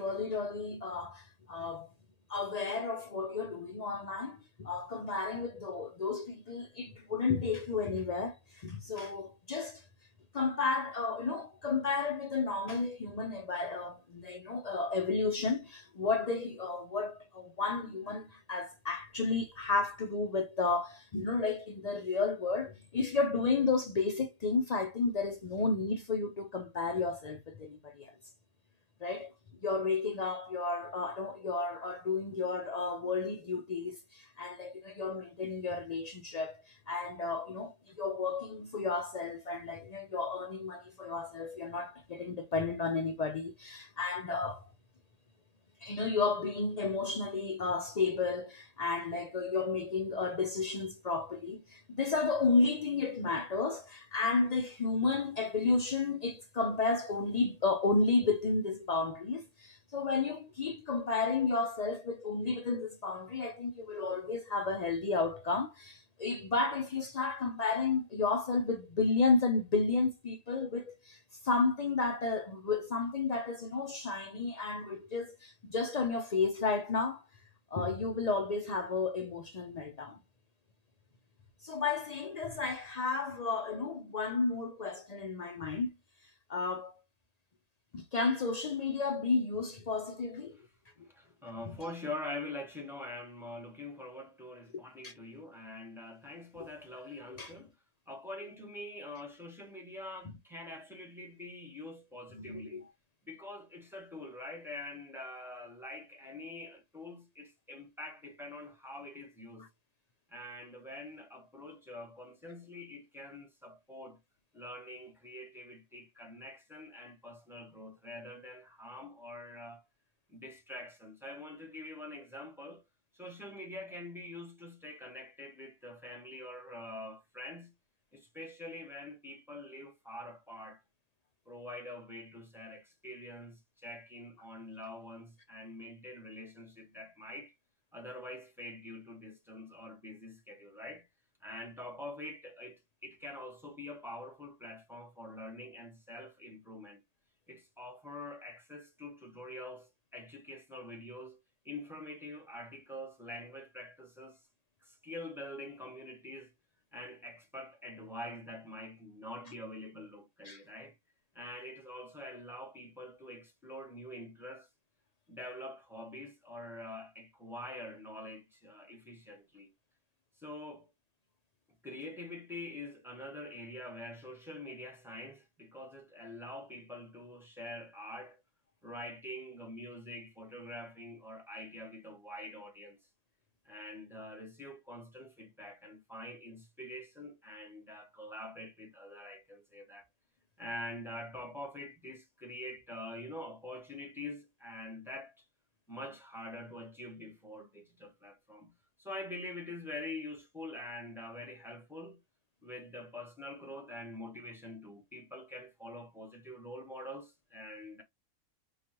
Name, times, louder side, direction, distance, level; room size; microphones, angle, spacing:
voice 1, 0.0-1.9 2.3-9.8 10.3-28.1 29.0-29.3 29.6-44.7 45.8-77.2 77.7-80.2 81.6-85.9 86.5-86.9 87.9-90.6 95.0-95.1 97.4-97.5 102.4-102.8 160.4-160.6, left 4 dB, 85° left, 0.3 m, -32 dB
voice 2, 91.0-97.7 98.1-102.8 103.2-109.7 110.3-114.2 114.5-119.8 120.3-122.8 123.1-127.7 128.1-130.8 131.5-137.5 137.9-141.1 141.4-147.0 147.5-151.4 151.6-154.4 154.8-156.5 156.9-161.0 161.3-164.7 165.3-169.7 170.4-170.9 171.8-178.4 178.8-183.0 183.6-190.1 190.6-195.3 195.9-198.7 199.0-202.2 202.6-208.0, left 1 dB, ahead, 0.9 m, -45 dB
4.7 x 2.3 x 2.9 m
omnidirectional pair, 1.5 m